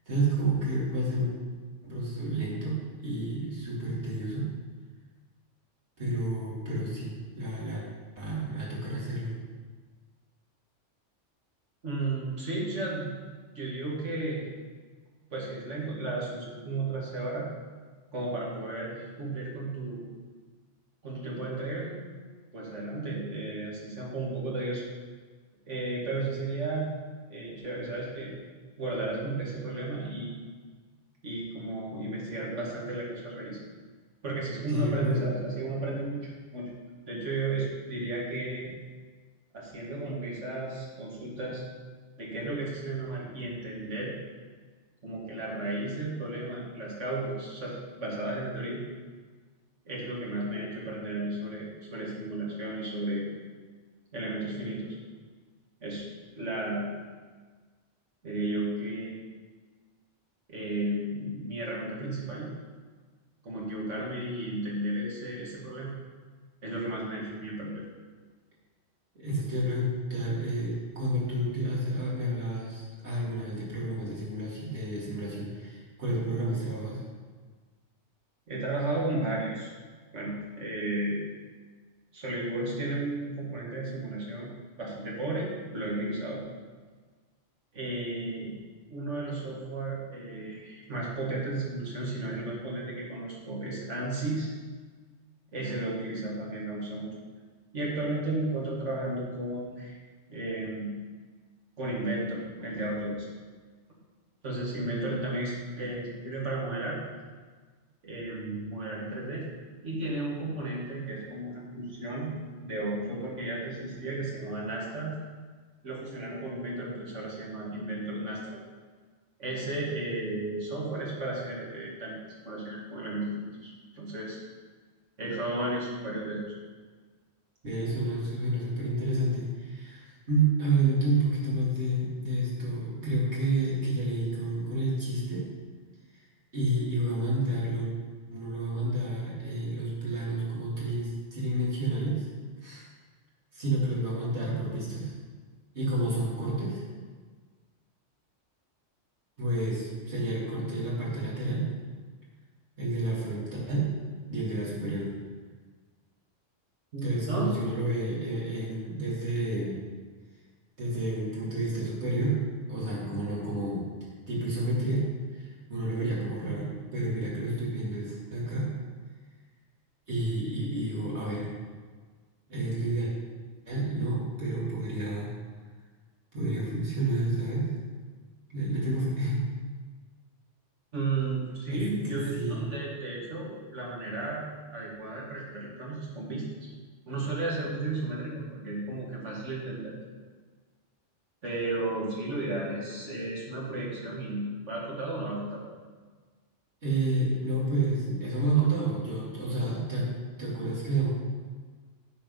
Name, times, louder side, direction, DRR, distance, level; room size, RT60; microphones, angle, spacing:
voice 1, 0.1-1.3 1.8-4.5 6.0-7.8 8.2-9.3 34.7-35.2 69.1-77.0 127.6-135.5 136.1-136.2 136.5-137.9 138.3-142.3 142.6-142.9 143.5-145.1 145.7-146.8 149.4-151.7 152.8-153.9 154.3-155.1 157.0-159.8 160.8-162.4 162.7-163.9 164.3-165.0 165.3-168.7 170.1-171.5 172.5-173.1 173.6-175.3 176.3-177.7 178.5-179.4 181.7-181.8 182.1-182.6 196.8-200.1 200.4-201.1, right 2 dB, 70° right, -6 dB, 2.8 m, -30 dB
voice 2, 11.8-13.2 13.6-14.5 15.3-17.5 18.1-20.0 21.0-22.0 22.5-24.8 25.7-26.9 27.3-28.3 28.8-30.3 31.2-33.6 34.2-36.7 37.1-38.7 39.5-41.6 42.2-44.1 45.0-48.8 49.9-53.3 54.1-55.0 55.8-56.1 56.4-56.9 58.2-59.2 60.5-62.5 63.4-65.9 66.6-67.9 78.5-79.7 80.1-81.2 82.1-86.4 87.7-88.5 88.9-94.5 95.5-97.1 97.7-100.0 100.3-101.0 101.8-103.3 104.4-107.0 108.0-109.5 109.8-112.3 112.6-115.1 115.8-118.6 119.4-124.4 125.2-126.4 156.9-157.5 180.9-184.5 184.7-186.5 187.1-189.9 191.4-195.7, right 2 dB, 85° right, -4 dB, 2.3 m, -33 dB
10.0 x 4.4 x 5.4 m, 1.5 s
omnidirectional pair, 1.2 m